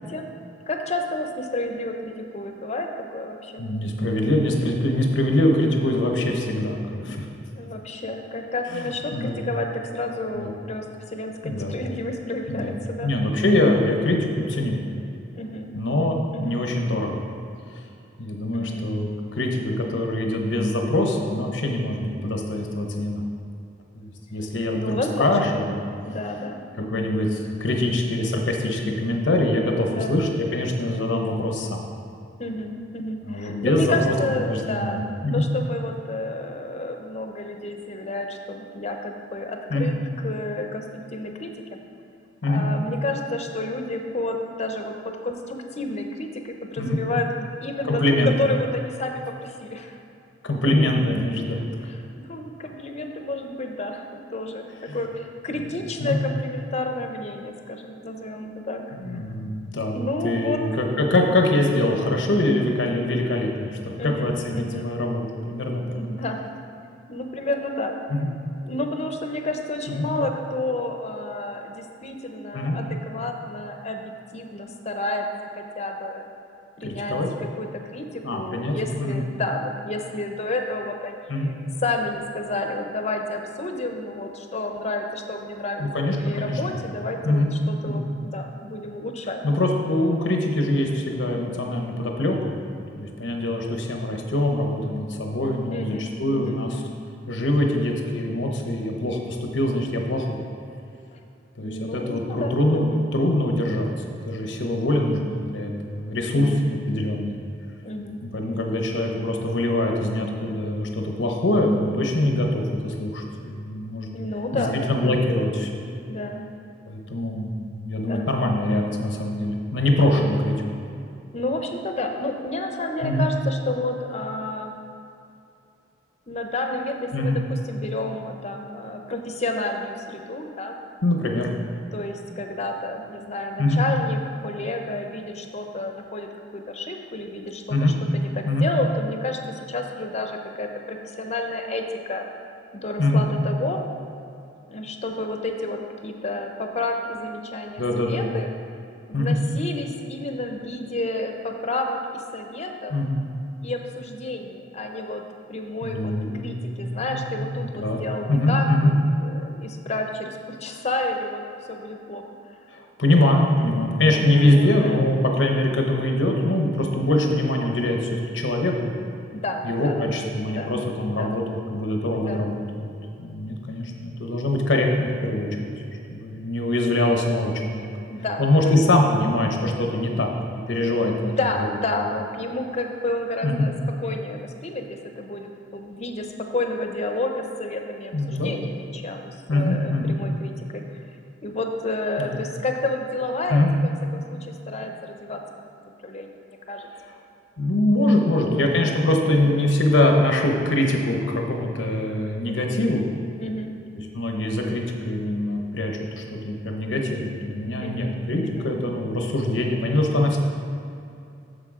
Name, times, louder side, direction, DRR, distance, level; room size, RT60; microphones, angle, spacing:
voice 1, 0.7-3.6 7.5-13.1 15.3-15.7 16.3-16.6 18.5-18.8 24.7-25.6 26.0-27.1 27.7-28.0 29.9-30.2 32.4-35.0 35.3-39.9 40.2-41.8 42.4-50.0 51.8-52.0 52.3-58.8 59.9-60.6 61.2-61.4 64.0-64.9 65.8-66.4 67.1-67.9 68.7-74.0 74.3-75.3 75.5-76.2 76.8-81.5 81.8-89.4 95.7-96.6 101.1-101.2 101.6-103.0 106.3-106.6 107.8-108.2 114.1-115.2 116.1-116.4 118.0-118.3 121.3-124.7 126.3-130.8 131.9-142.3 142.7-143.8 144.7-148.5 149.1-152.9 153.6-158.9 159.2-162.2 164.3-165.0 165.3-165.4 169.3-170.7 171.1-171.3 172.2-172.5 178.1-178.8 179.0-179.4 181.0-183.7 184.0-191.0 191.4-195.6 196.0-196.3 196.7-196.9 198.3-199.0 199.4-199.6 203.4-203.7 207.8-208.2 208.4-208.7, left 2 dB, 35° left, 4 dB, 0.7 m, -30 dB
voice 2, 3.6-7.2 8.7-9.4 10.3-10.5 11.4-11.8 12.5-14.8 15.7-17.2 18.2-19.1 19.4-23.2 23.9-25.8 26.9-31.9 33.2-35.4 39.7-39.9 42.4-42.7 46.8-47.0 47.9-48.3 50.4-51.7 54.9-55.0 56.0-56.2 58.9-65.8 68.1-68.3 69.9-70.1 72.5-72.8 76.8-77.3 78.2-79.2 81.3-81.5 85.8-86.6 87.2-87.5 87.8-88.0 89.4-92.6 92.9-96.8 97.3-100.4 101.6-102.9 103.1-103.9 104.3-106.5 106.9-107.3 108.2-114.1 114.5-115.8 116.9-120.6 123.0-123.2 127.1-127.4 131.0-131.5 133.6-133.8 137.7-138.0 138.5-138.7 143.0-143.2 147.8-148.3 149.1-149.4 152.9-153.2 155.8-158.9 162.7-168.9 169.6-171.4 171.7-172.9 173.2-175.7 176.1-177.9 178.4-181.3 181.6-181.7 183.4-183.7 188.1-188.5 189.5-190.2 192.2-192.4 193.5-193.7 197.6-203.0 204.1-210.4, left 1 dB, 85° left, 2 dB, 0.8 m, -23 dB
9.0 x 6.5 x 3.7 m, 2.6 s
head